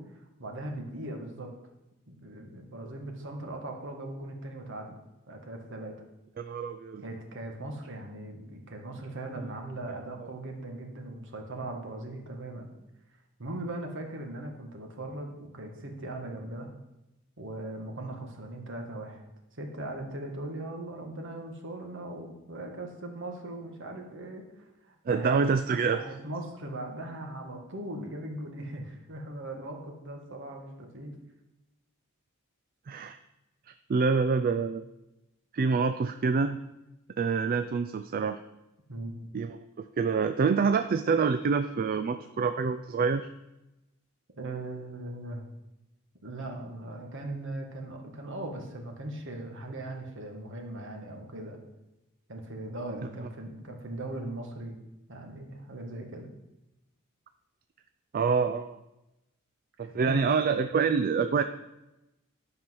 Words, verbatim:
وبعدها بدقيقة بالظبط البرازيل بتسنتر، قطع الكورة وجابوا الجون التاني وتعادلوا تلاتة تلاتة. يا نهار ابيض. كانت كانت مصر يعني كانت مصر فعلا عاملة أداء قوي جدا جدا ومسيطرة على البرازيل تماما. المهم بقى أنا فاكر إن أنا كنت بتفرج وكانت ستي قاعدة جنبنا وكنا خسرانين تلاتة واحد. ستي قاعدة تبتدي تقول لي يلا ربنا ينصرنا وكسب مصر ومش عارف إيه. دعوة استجابة. مصر بعدها على طول جاب الجولين. الموقف ده الصراحة مش لطيف. لا لا لا ده في مواقف كده آه، لا تنسى بصراحة. مم. في مواقف كده. طب انت حضرت استاد قبل كده في ماتش كورة أو حاجة وانت صغير؟ آه، لا كان كان كان اه بس ما كانش حاجة يعني في مهمة يعني أو كده. كان في دوري كان في كان في الدوري المصري يعني حاجات زي كده. اه اه بس يعني اه لا اجواء الاجواء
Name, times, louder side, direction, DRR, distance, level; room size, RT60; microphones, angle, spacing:
voice 1, 0.0-1.5 2.1-5.0 5.3-5.9 7.0-12.7 13.4-16.7 17.4-19.2 19.5-25.3 25.9-31.2 38.9-39.3 44.4-45.4 46.2-51.6 52.3-54.8 55.1-56.3 59.8-60.2, right 1 dB, 60° right, 3 dB, 1.6 m, -39 dB
voice 2, 6.4-7.0 25.1-26.0 32.9-33.2 33.9-34.8 35.5-36.6 37.2-38.4 39.3-39.6 40.0-43.3 58.1-58.8 59.8-61.4, right 5 dB, 45° right, 9 dB, 0.4 m, -26 dB
10.5 x 5.7 x 6.2 m, 0.96 s
head